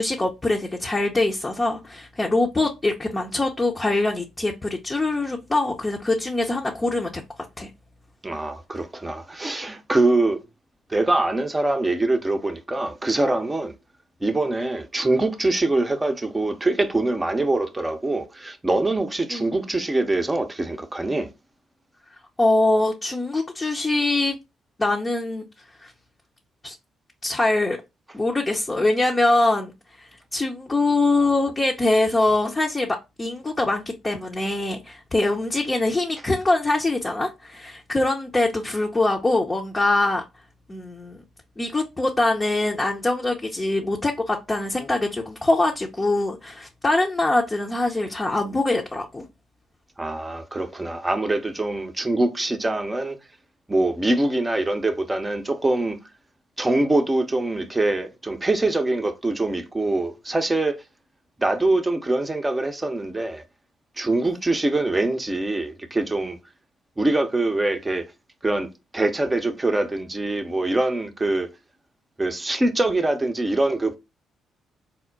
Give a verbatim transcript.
주식 어플에 되게 잘 돼 있어서 그냥 로봇 이렇게만 쳐도 관련 이티에프를 쭈루루룩 떠. 그래서 그 중에서 하나 고르면 될 것 같아. 아, 그렇구나. 그, 내가 아는 사람 얘기를 들어보니까 그 사람은 이번에 중국 주식을 해가지고 되게 돈을 많이 벌었더라고. 너는 혹시 중국 주식에 대해서 어떻게 생각하니? 어, 중국 주식 나는 잘 모르겠어. 왜냐면 중국에 대해서 사실 막 인구가 많기 때문에 되게 움직이는 힘이 큰 건 사실이잖아? 그런데도 불구하고 뭔가, 음, 미국보다는 안정적이지 못할 것 같다는 생각이 조금 커가지고, 다른 나라들은 사실 잘 안 보게 되더라고. 아, 그렇구나. 아무래도 좀 중국 시장은 뭐 미국이나 이런 데보다는 조금 정보도 좀 이렇게 좀 폐쇄적인 것도 좀 있고, 사실 나도 좀 그런 생각을 했었는데, 중국 주식은 왠지 이렇게 좀 우리가 그 왜 이렇게 그런 대차대조표라든지 뭐 이런 그, 그 실적이라든지 이런 그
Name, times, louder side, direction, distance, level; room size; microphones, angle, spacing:
voice 1, 0.0-7.2 7.6-7.7 19.3-19.6 22.4-24.4 24.8-25.4 25.8-25.9 26.6-26.7 27.2-27.8 28.1-29.7 30.0-40.2 40.7-41.2 41.6-49.2 64.3-64.4, left 2 dB, 25° left, 0.7 m, -23 dB
voice 2, 8.2-10.4 10.9-13.7 14.2-21.3 50.0-53.2 53.7-56.0 56.6-60.8 61.4-63.4 64.0-66.4 67.0-68.1 68.4-71.5 72.2-74.0, right 2 dB, 20° right, 0.8 m, -24 dB
4.4 x 2.1 x 3.8 m
figure-of-eight pair, 40°, 0 cm